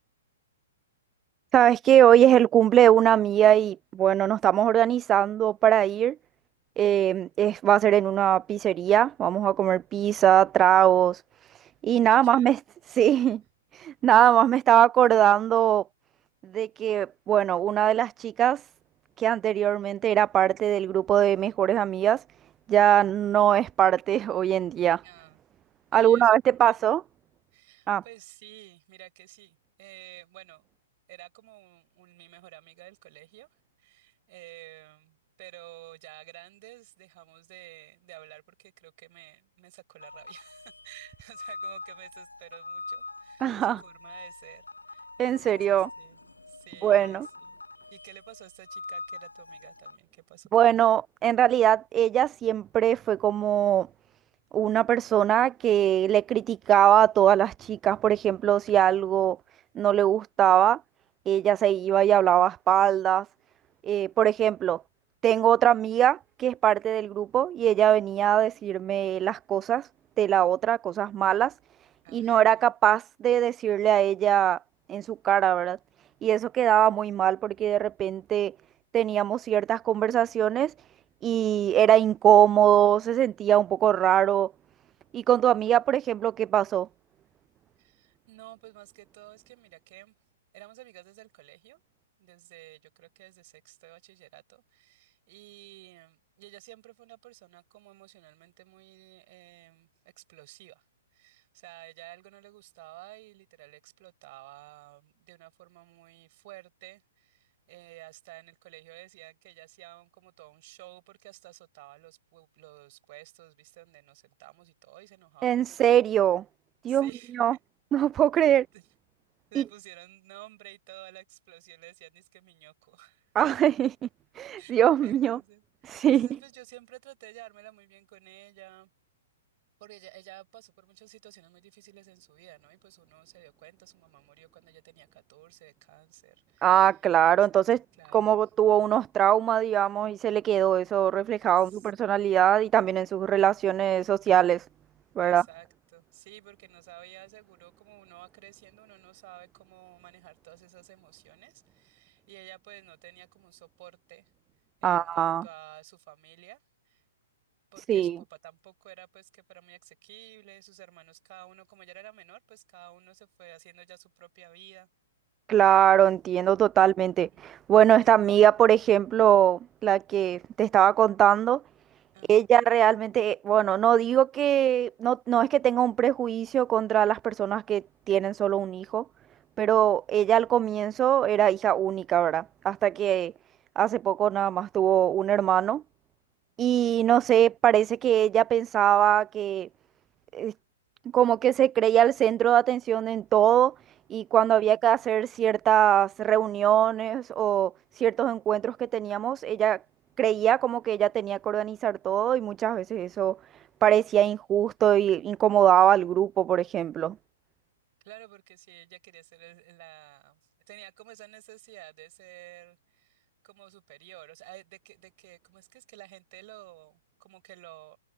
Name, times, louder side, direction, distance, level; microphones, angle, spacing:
voice 1, 1.5-6.2 6.8-11.2 11.6-12.6 12.9-13.4 13.7-15.8 16.5-18.6 19.2-22.2 22.7-25.0 25.9-27.0 27.9-28.0 43.4-43.8 45.2-45.9 46.8-47.3 50.5-53.9 54.5-59.4 59.8-60.8 61.3-63.3 63.8-64.8 65.2-69.9 70.2-71.5 72.1-74.6 74.9-75.8 76.2-78.5 78.9-80.7 81.2-84.5 85.1-86.9 115.4-116.4 116.8-117.1 117.4-117.5 117.9-118.6 119.6-119.7 123.4-123.9 124.4-125.4 125.9-126.3 136.6-137.8 138.1-144.6 145.2-145.4 154.8-155.4 157.9-158.2 165.5-171.6 172.3-179.0 179.6-183.3 183.8-185.8 186.6-189.7 190.3-190.5 191.1-193.7 194.1-199.8 200.2-203.4 203.8-207.1, right 11 dB, 20° right, 0.3 m, -22 dB
voice 2, 12.0-12.5 25.0-25.4 25.9-26.4 26.7-26.8 27.5-30.7 31.1-33.5 33.8-46.2 46.5-47.6 47.9-50.9 72.0-72.7 87.8-90.2 90.5-91.8 92.2-100.8 101.1-116.3 116.9-117.4 118.4-118.9 119.5-123.4 124.6-128.9 129.8-136.9 137.3-137.6 138.0-138.4 141.6-141.9 145.2-154.3 154.8-156.6 156.9-157.0 157.7-164.9 166.8-166.9 167.3-167.4 168.0-168.2 172.1-172.4 194.4-195.1 208.0-210.4 210.7-218.0, right 20 dB, 35° right, 6.4 m, -51 dB
sound 1, 40.0-50.0, left 2 dB, 80° left, 3.8 m, -43 dB
figure-of-eight pair, 115°, 0 cm